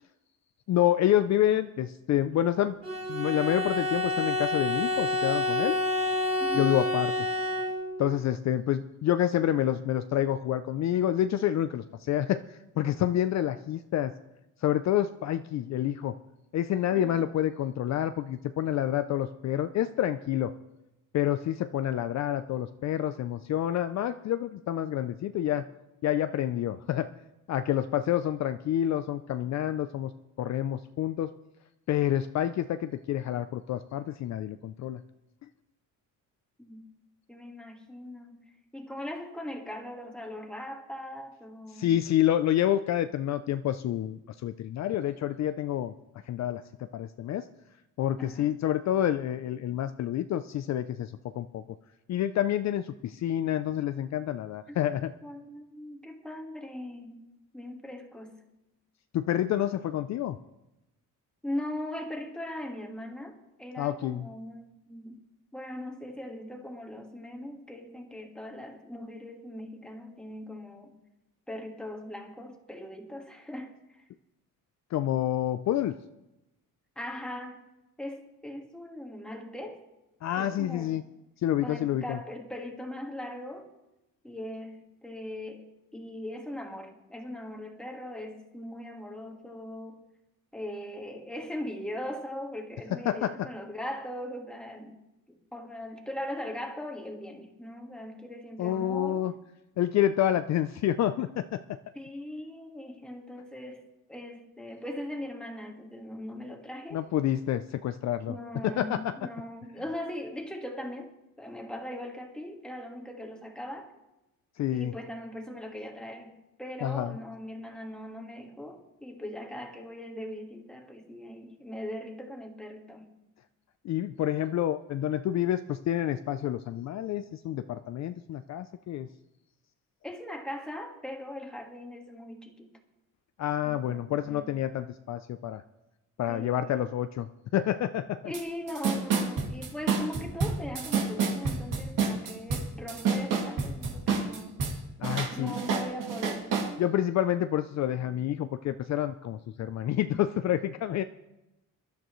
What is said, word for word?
No, ellos viven, este, bueno, están, la mayor parte del tiempo están en casa de mi hijo, se quedaron con él, yo vivo aparte. Entonces, este, pues yo casi siempre me los, me los traigo a jugar conmigo. De hecho, soy el único que los pasea, porque son bien relajistas. Sobre todo Spikey, el hijo. Ese nadie más lo puede controlar porque se pone a ladrar a todos los perros. Es tranquilo, pero sí se pone a ladrar a todos los perros, se emociona. Max, yo creo que está más grandecito y ya, ya, ya aprendió a que los paseos son tranquilos, son caminando, somos, corremos juntos. Pero Spikey está que te quiere jalar por todas partes y nadie lo controla. Sí, me imagino. ¿Y cómo le haces con el calor? O sea, ¿lo rapas? O... Sí, sí, lo, lo llevo cada determinado tiempo a su, a su veterinario. De hecho, ahorita ya tengo agendada la cita para este mes, porque sí, sobre todo el, el- el más peludito, sí se ve que se sofoca un poco. Y de- también tienen su piscina, entonces les encanta nadar. Ay, qué padre. Bien frescos. ¿Tu perrito no se fue contigo? No, el perrito era de mi hermana. Ah, Era ok. como un... Bueno, no sé si has visto como los memes que dicen que todas las mujeres mexicanas tienen como perritos blancos, peluditos. Como Poodles. Ajá. Es, es un maltés, que Ah, es sí, sí, como sí. Sí lo con ubico, sí lo el, ca- ubico. el pelito más largo y este y es un amor, es un amor de perro, es muy amoroso, eh, es envidioso porque es muy envidioso con los gatos, o sea, o sea, tú le hablas al gato y él viene, ¿no? O sea, él quiere siempre amor. Oh, él quiere toda la atención. Sí, entonces, este, pues es de mi hermana, entonces no, no me lo No traje. pudiste secuestrarlo. No, no, o sea, sí, de hecho yo también, o sea, me pasa igual que a ti, era la única que lo sacaba y pues Sí, también por eso me lo quería traer, pero ajá. no, mi hermana no, no me dejó y pues ya cada que voy de visita, pues sí, ahí me derrito con el perrito. Y, por ejemplo, en donde tú vives, pues tienen espacio los animales, es un departamento, es una casa, ¿qué es? Es una casa, pero el jardín es muy chiquito, Ah, bueno, por eso no entonces, tenía tanto espacio para, para llevarte a sí, los ocho. sí, no, no, no, y pues como que todos tenían como su baño, entonces como que romper el espacio siento que no, Ay, no, sí. no voy a poder. Yo principalmente por eso se lo dejé a mi hijo, porque pues eran como sus hermanitos prácticamente.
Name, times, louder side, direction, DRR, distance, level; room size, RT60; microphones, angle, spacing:
voice 1, 0.7-2.8 3.1-5.8 6.6-7.1 8.0-14.1 14.6-16.2 16.5-20.5 21.1-25.7 26.0-27.1 27.5-30.1 30.4-31.3 31.9-35.0 41.7-45.9 46.3-47.5 48.0-51.6 52.1-55.1 59.1-60.4 63.8-64.3 74.9-75.9 80.2-81.0 81.4-82.2 92.9-93.5 98.6-99.3 99.8-101.6 106.9-108.4 108.6-109.1 114.6-114.9 116.8-117.2 123.8-129.1 133.4-135.6 136.2-137.3 137.5-138.2 145.0-145.5 146.8-151.0, left 11 dB, 55° left, 10 dB, 0.4 m, -28 dB
Bowed string instrument, 2.8-8.1, left 1 dB, 20° right, 3.3 m, -28 dB
voice 2, 6.4-6.8 17.0-17.2 36.6-36.8 37.3-38.4 38.7-41.9 48.2-48.6 54.7-54.8 55.2-57.3 57.5-58.4 61.4-65.2 65.5-70.9 71.5-74.0 76.9-77.6 78.0-79.8 80.4-81.0 81.6-83.7 84.2-85.7 85.9-90.0 90.5-95.0 95.3-99.2 101.9-107.0 108.3-113.9 114.7-116.3 116.6-123.1 130.0-132.7 133.6-134.5 136.3-136.7 138.2-144.6 145.3-146.7, left 1 dB, ahead, 2 dB, 1.6 m, -40 dB
sound 1, 138.3-138.4 138.7-144.7 145.0-146.7, right 5 dB, 70° right, 2.4 m, -28 dB
21.5 x 11.5 x 3.1 m, 0.95 s
cardioid pair, 155°, 34 cm